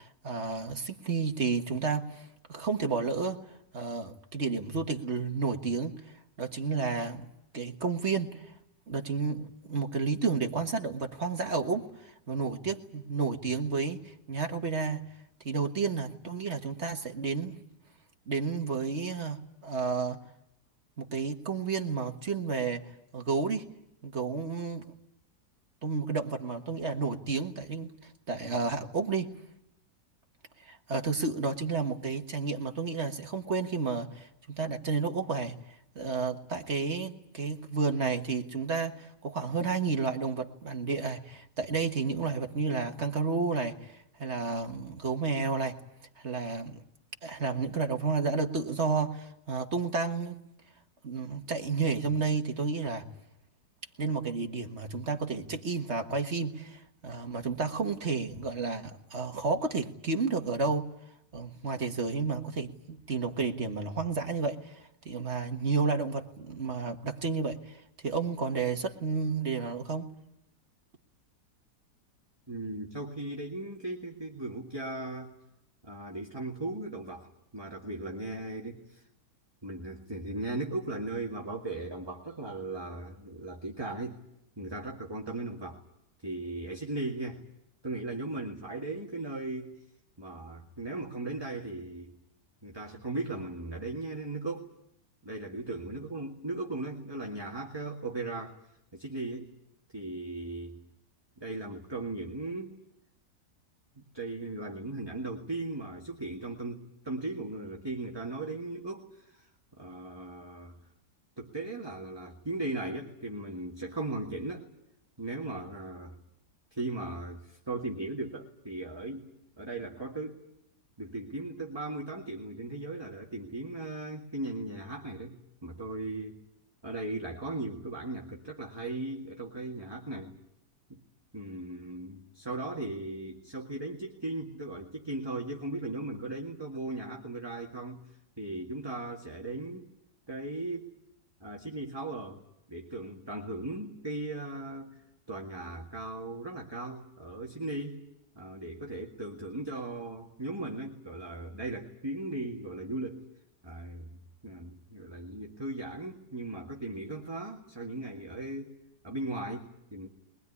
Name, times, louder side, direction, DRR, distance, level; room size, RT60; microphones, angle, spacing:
voice 1, 0.0-3.4 3.7-6.0 6.4-7.3 7.5-8.5 8.9-15.0 15.4-17.6 18.3-20.2 21.0-22.8 23.1-23.7 24.0-24.9 25.8-29.3 30.6-35.5 35.9-45.8 46.2-46.8 47.2-50.4 51.0-53.1 54.0-60.9 61.3-70.1, right 4 dB, 40° right, 5 dB, 1.7 m, -31 dB
voice 2, 72.5-75.4 75.8-79.0 79.6-84.2 84.6-85.8 86.2-87.4 87.8-89.8 90.2-92.2 92.6-94.7 95.2-98.6 98.9-99.5 99.9-100.8 101.4-102.8 104.1-109.5 109.8-110.8 111.4-114.6 115.2-116.2 116.7-120.4 121.0-126.4 126.8-130.4 130.9-131.0 131.3-138.0 138.4-139.9 140.3-140.9 141.4-142.4 142.7-148.0 148.3-153.3 153.6-158.8 159.0-160.1, right 2 dB, 15° right, 0 dB, 1.8 m, -37 dB
22.5 x 20.0 x 9.8 m, 0.80 s
omnidirectional pair, 1.8 m